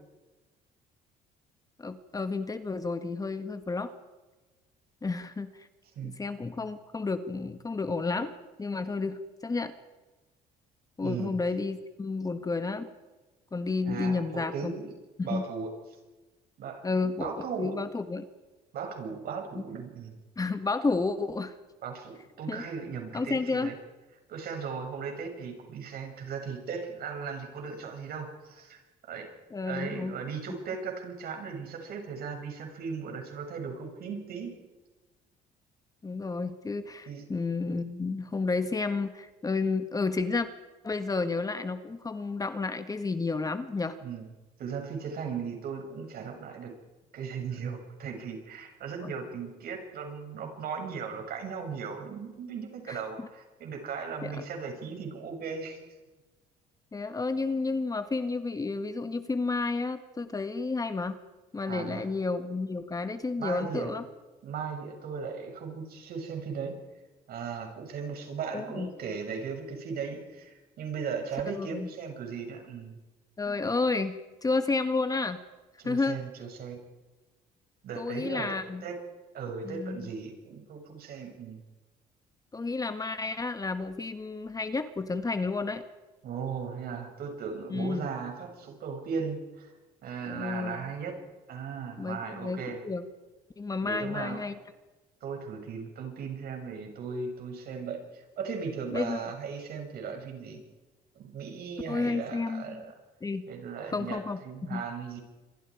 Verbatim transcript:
ở, ở vintage vừa rồi thì hơi hơi flop. Ừ. Xem cũng không không được không được ổn lắm, nhưng mà thôi được chấp nhận. Hôm, hôm Ừ. đấy đi buồn cười lắm, còn đi đi À, nhầm có rạp còn cái bảo thủ, bảo, ừ, bảo thứ báo thủ, thủ ấy. bảo thủ, bảo thủ. Ừ. Báo thủ. Bảo thủ, tôi cứ hay bị nhầm cái Ông tên xem phim chưa? đấy. Tôi xem rồi, hôm nay Tết thì cũng đi xem. Thực ra thì Tết thì làm làm gì có lựa chọn gì đâu. Đấy, Ờ, đấy, rồi đi chúc Tết các thứ chán rồi thì sắp xếp thời gian đi xem phim gọi là cho nó thay đổi không khí một tí. đúng rồi chứ. Đi, ừm, hôm đấy xem ừ, ừ chính ra bây giờ nhớ lại nó cũng không đọng lại cái gì nhiều lắm nhở. ừ. Thực ra phim Chiến Thành thì tôi cũng chả đọc lại được cái gì nhiều, tại vì nó rất nhiều tình tiết, nó, nó nói nhiều, nó cãi nhau nhiều, nó nhức hết cả đầu. Nhưng được cái là mình xem giải trí thì cũng ok. Thế ơ nhưng nhưng mà phim như vị ví dụ như phim Mai á tôi thấy hay mà mà để lại À, nhiều nhiều cái đấy chứ, nhiều Mai ấn thì tượng lắm. Mai thì tôi lại không chưa xem phim đấy. À, cũng thấy một số bạn cũng Ồ, kể về cái cái phim đấy, nhưng bây giờ chả biết kiếm trời, xem kiểu gì nữa. Ừ. trời ơi chưa xem luôn à? chưa xem chưa xem Đợt Tôi đấy nghĩ là là Tết, ở Tết bận ừm, gì cũng không không xem. Ừ. tôi nghĩ là Mai á là bộ phim hay nhất của Trấn Thành luôn đấy. Ồ, thế à, tôi tưởng Bố Ừ. Già phát súng đầu tiên à, là là hay nhất. À, Mấy Mai phim ok. đấy cũng được, nhưng mà Mai Nếu Mai mà hay. tôi thử tìm thông tin xem để tôi tôi xem vậy. Ờ, thế bình thường Bây giờ bà hay xem thể loại phim gì? Mỹ tôi hay hay là xem đi, hay là không không Nhật không hay Hàn hay gì?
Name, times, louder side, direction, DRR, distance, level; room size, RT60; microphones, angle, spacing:
voice 1, 1.8-3.9 5.0-5.7 6.0-9.7 11.0-12.9 13.5-14.7 15.2-15.4 16.8-17.3 17.6-18.3 20.4-21.5 22.5-22.6 23.1-23.7 29.5-30.2 36.0-40.5 40.8-44.0 49.0-49.1 52.9-53.3 54.2-54.4 56.9-61.2 61.5-64.0 68.5-68.9 71.6-71.9 73.4-75.4 75.8-76.2 78.0-78.8 79.6-80.1 82.5-85.8 87.7-88.1 90.3-90.9 92.0-93.1 93.6-94.5 98.9-99.3 101.9-102.8 103.2-103.5 103.9-104.8, left 3 dB, 20° left, 9 dB, 1.7 m, -31 dB
voice 2, 11.0-11.3 13.8-14.9 15.2-15.7 16.6-16.9 17.2-17.8 18.7-20.2 21.8-23.8 24.3-28.8 29.1-29.3 29.6-34.6 37.1-37.2 44.0-44.3 44.6-46.8 47.1-55.8 61.7-62.0 63.4-63.9 64.4-66.8 67.3-73.0 75.8-76.8 77.8-78.5 78.8-79.0 79.3-81.6 86.2-89.7 90.0-91.2 91.5-92.8 93.8-94.4 95.2-100.6 101.2-102.9 103.5-105.2, right 6 dB, 65° right, 3 dB, 7.4 m, -37 dB
27.5 x 24.5 x 5.1 m, 1.2 s
cardioid pair, 110°, 17 cm